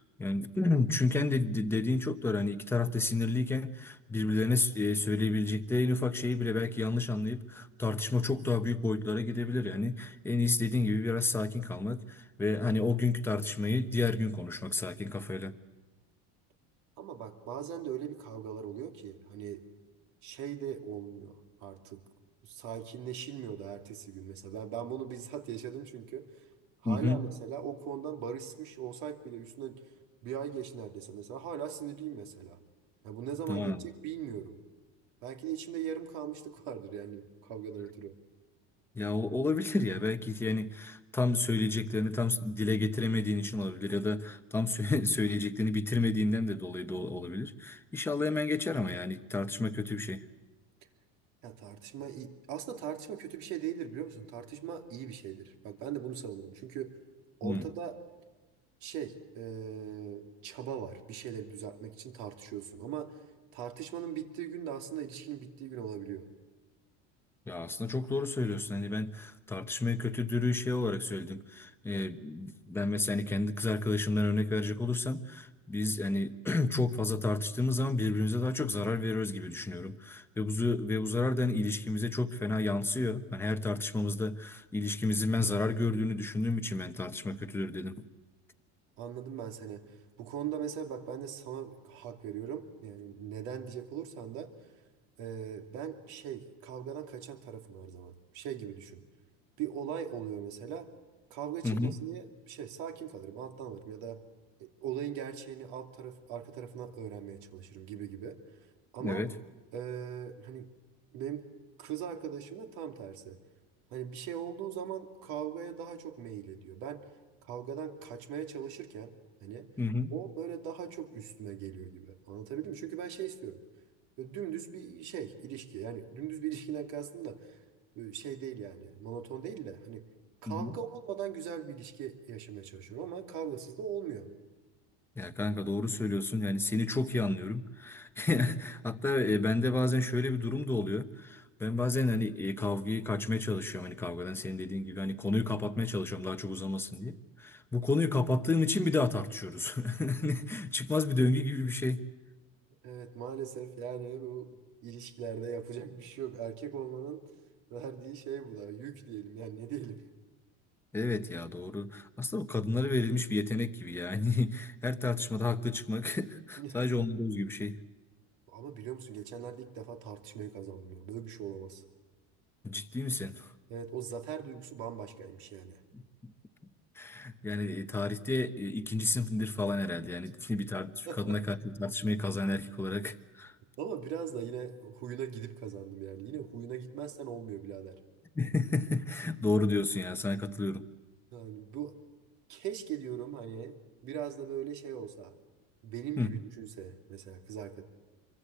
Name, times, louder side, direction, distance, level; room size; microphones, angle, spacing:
voice 1, 0.0-15.6 26.8-27.2 33.5-33.8 38.9-50.2 57.4-57.7 67.5-88.1 101.6-102.0 109.0-109.3 119.8-120.1 130.5-130.7 135.2-152.1 160.9-167.8 172.6-173.5 175.9-176.3 177.0-183.5 188.3-190.9 196.2-196.3, left 2 dB, 5° left, 0.9 m, -31 dB
voice 2, 17.0-19.6 20.2-21.3 21.6-22.0 22.4-26.4 26.8-29.8 30.2-32.6 33.0-34.6 35.2-38.1 51.4-56.9 57.4-58.0 58.8-63.2 63.5-66.3 89.0-94.5 95.2-99.0 99.6-100.9 101.3-104.2 104.6-108.4 108.9-109.3 109.7-110.7 111.1-111.4 111.8-113.4 113.9-117.0 117.5-119.1 119.4-119.7 120.1-123.6 124.2-127.6 127.9-130.0 130.4-134.3 152.8-154.5 154.8-157.2 157.7-160.0 166.6-166.8 168.5-171.8 173.7-175.8 181.0-181.4 183.8-188.0 191.3-191.9 192.5-193.8 194.0-195.3 195.8-197.8, right 9 dB, 65° right, 2.9 m, -40 dB
27.0 x 23.0 x 8.2 m
cardioid pair, 150°, 32 cm